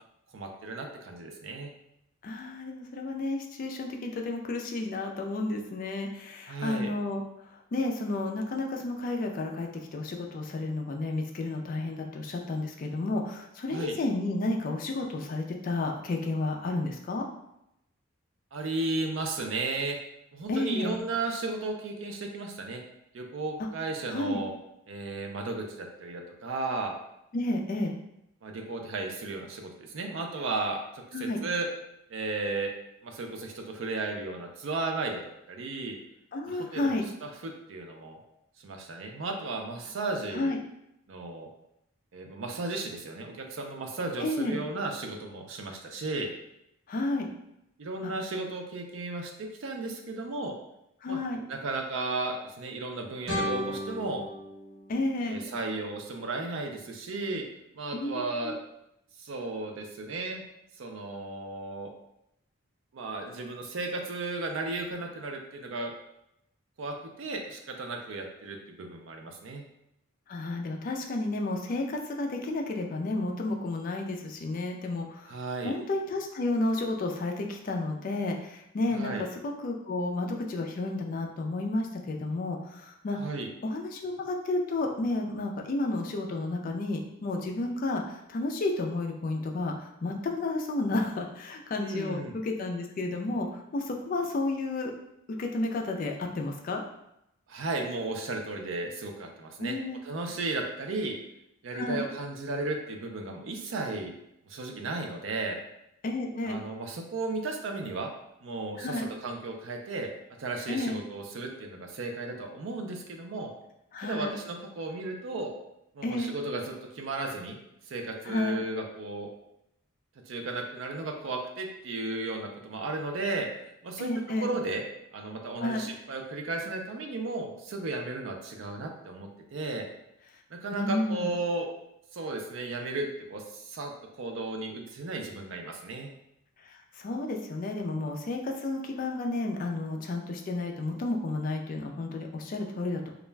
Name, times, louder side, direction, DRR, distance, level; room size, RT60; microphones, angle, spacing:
voice 1, 0.3-1.7 6.5-6.9 13.7-13.9 18.5-20.0 20.3-22.8 23.1-24.5 24.9-27.0 28.4-30.8 31.4-31.7 32.1-32.7 33.0-35.2 35.5-36.0 36.5-37.0 37.4-38.2 38.6-40.6 41.1-41.5 42.1-46.3 47.8-50.5 51.1-51.2 51.5-54.2 55.3-57.5 57.7-58.6 59.2-60.4 60.8-61.9 62.9-65.9 66.8-69.6 75.3-75.7 78.9-79.2 83.2-83.5 91.8-92.4 97.5-99.7 100.0-101.2 101.6-104.1 104.5-105.6 106.4-108.1 108.4-110.1 110.4-113.5 114.0-115.5 115.9-117.6 117.9-119.3 120.3-123.5 123.8-124.1 124.4-124.8 125.1-129.9 130.5-131.7 132.1-133.9 134.2-136.1, right 2 dB, 70° right, 3 dB, 0.4 m, -34 dB
voice 2, 2.2-7.2 7.5-17.3 20.5-21.0 24.1-24.4 27.3-27.9 31.1-31.4 36.3-37.0 40.3-40.6 44.2-44.6 46.9-47.3 48.0-48.1 51.0-51.4 54.9-55.5 57.9-58.5 70.3-83.2 83.6-94.9 95.4-96.8 99.6-100.0 101.7-102.1 106.0-106.6 108.8-109.1 110.7-111.0 113.9-114.4 116.0-116.3 118.2-118.6 124.0-124.5 125.6-125.9 130.7-131.3 136.6-143.1, left 2 dB, 40° left, 2 dB, 0.3 m, -31 dB
sound 1, 53.2-56.3, equal, 90° right, 1.1 m, -36 dB
2.4 x 2.1 x 3.1 m, 0.82 s
head